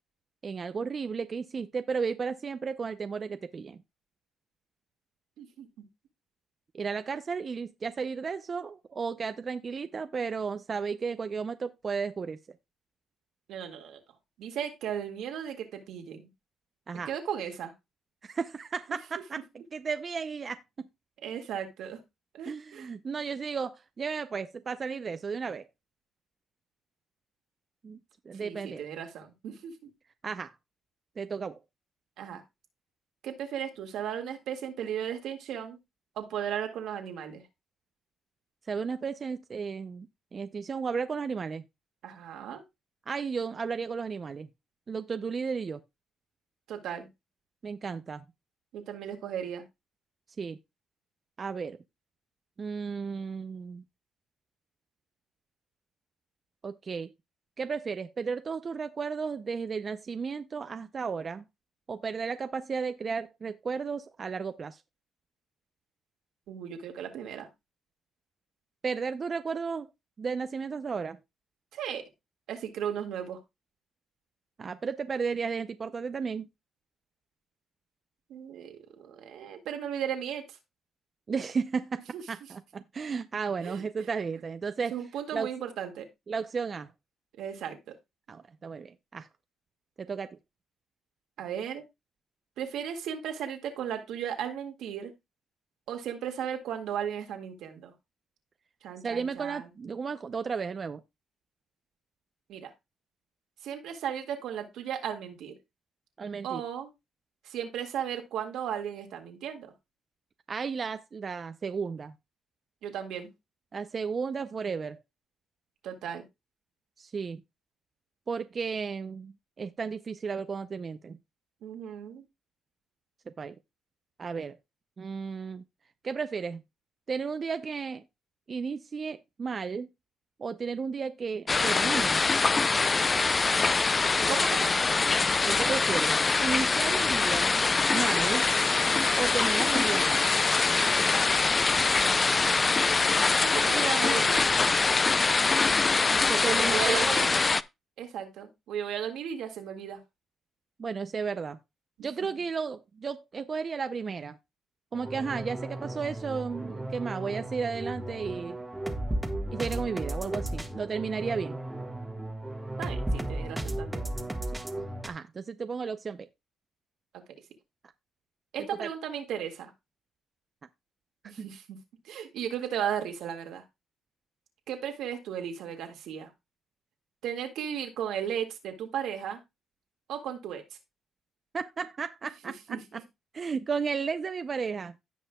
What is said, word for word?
en algo horrible que hiciste, pero vivir para siempre con el temor de que te pillen. Ir a la cárcel y ya salir de eso, o quedarte tranquilita, pero sabéis que en cualquier momento puede descubrirse. No, no, no, no, no. Dice que el miedo de que te pillen. Ajá. Me quedo con esa. Que te pillen y ya. Exacto. No, yo sí digo, lléveme pues, para salir de eso de una vez. Sí, Depende. Sí, tienes razón. Ajá, te toca a vos. Ajá. ¿Qué prefieres tú? ¿Salvar una especie en peligro de extinción o poder hablar con los animales? ¿Sabe una especie en, en- en extinción o hablar con los animales? Ajá. Ay, yo hablaría con los animales. El doctor Dolittle y yo. Total. Me encanta. Yo también lo escogería. Sí. A ver. Mm, ok. ¿Qué prefieres? ¿Perder todos tus recuerdos desde el nacimiento hasta ahora o perder la capacidad de crear recuerdos a largo plazo? Uy, yo creo que la primera. ¿Perder tus recuerdos del nacimiento hasta ahora? Sí. Así creo unos nuevos. Ah, pero te perderías de gente importante también. Eh, eh, pero me olvidaré de mi ex. Ah, bueno, eso está bien, está bien. Es Entonces, un punto la, muy op- importante. la opción A. Exacto. Ah, bueno, está muy bien. Ah, te toca a ti. A ver, ¿prefieres siempre salirte con la tuya al mentir o siempre saber cuando alguien está mintiendo? Chan, chan, Salirme con la... chan. ¿Cómo? Otra vez, de nuevo. Mira, siempre salirte con la tuya al mentir Al mentir. o siempre saber cuando alguien está mintiendo. Ay, la, la segunda. Yo también, La segunda forever. total. Sí. Porque es tan difícil a ver cuando te mienten. Ujú. Sepa ahí. A ver. mm, ¿qué prefieres? ¿Tener un día que inicie mal o tener un día que termine mal? ¿Cómo? ¿Qué prefieres? ¿Iniciar un día mal o terminar un día mal? Que termine mal. Exacto. Voy, voy a dormir y ya se me olvida. Bueno, eso es verdad. Yo creo que lo, yo escogería la primera. Como que, ajá, ya sé que pasó eso, ¿qué más? Voy a seguir adelante y, y seguiré con mi vida o algo así. Lo terminaría bien. Está bien, sí, tienes razón también. Ajá, entonces te pongo la opción B. Ok, sí. Te Esta toca. pregunta me interesa. Ah, Y yo creo que te va a dar risa, la verdad. ¿Qué prefieres tú, Elizabeth García? ¿Tener que vivir con el ex de tu pareja o con tu ex? Con el ex de mi pareja.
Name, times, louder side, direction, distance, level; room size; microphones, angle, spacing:
voice 1, 0.4-3.8 6.7-12.4 16.9-17.1 18.2-20.6 22.4-25.7 27.8-28.0 28.3-28.8 30.2-30.5 31.2-31.6 38.7-41.6 43.1-44.5 44.9-45.8 47.6-48.2 50.4-50.6 51.4-51.8 52.6-53.8 56.6-57.1 57.6-61.4 61.9-64.8 68.8-69.9 70.2-71.2 74.6-76.5 81.3-85.0 85.3-85.5 86.3-86.9 88.3-89.3 90.0-90.4 99.0-101.0 106.2-106.6 110.5-112.1 113.7-115.0 117.0-117.4 118.3-121.2 123.4-123.6 124.2-124.6 125.0-125.6 126.0-126.6 127.1-128.0 128.5-129.9 130.4-132.3 135.4-137.6 137.9-138.5 139.2-140.3 146.1-147.4 150.8-151.6 152.0-154.4 154.9-158.6 159.5-161.6 165.1-166.3 168.7-168.9 181.5-182.8 183.3-185.0, right 5 dB, 40° right, 0.5 m, -34 dB
voice 2, 5.4-5.7 13.5-14.0 14.4-16.2 17.1-17.7 21.2-22.0 22.3-22.9 28.4-29.9 32.2-32.4 33.2-35.8 36.2-37.4 42.0-42.6 46.7-47.1 48.7-49.6 66.5-67.5 71.7-72.0 72.5-73.4 78.3-80.6 82.1-82.2 83.6-84.1 84.9-86.1 87.4-88.0 91.4-91.8 92.6-95.1 95.9-97.9 98.8-99.7 102.5-102.7 103.6-105.5 106.4-106.9 107.4-109.7 112.8-113.3 115.8-116.2 121.6-122.2 134.3-134.7 141.8-142.9 143.4-144.5 146.5-147.4 148.0-150.0 152.0-152.1 162.8-164.1 168.5-169.7 171.2-171.8 172.1-173.6 174.7-176.3 177.2-179.4 180.1-180.6 182.7-182.8, right 9 dB, 80° right, 1.9 m, -35 dB
sound 1, 131.5-147.6, left 4 dB, 30° left, 0.4 m, -24 dB
sound 2, 154.9-165.1, right 1 dB, 10° right, 1.4 m, -35 dB
16.5 x 5.5 x 2.2 m
cardioid pair, 90°, 0 cm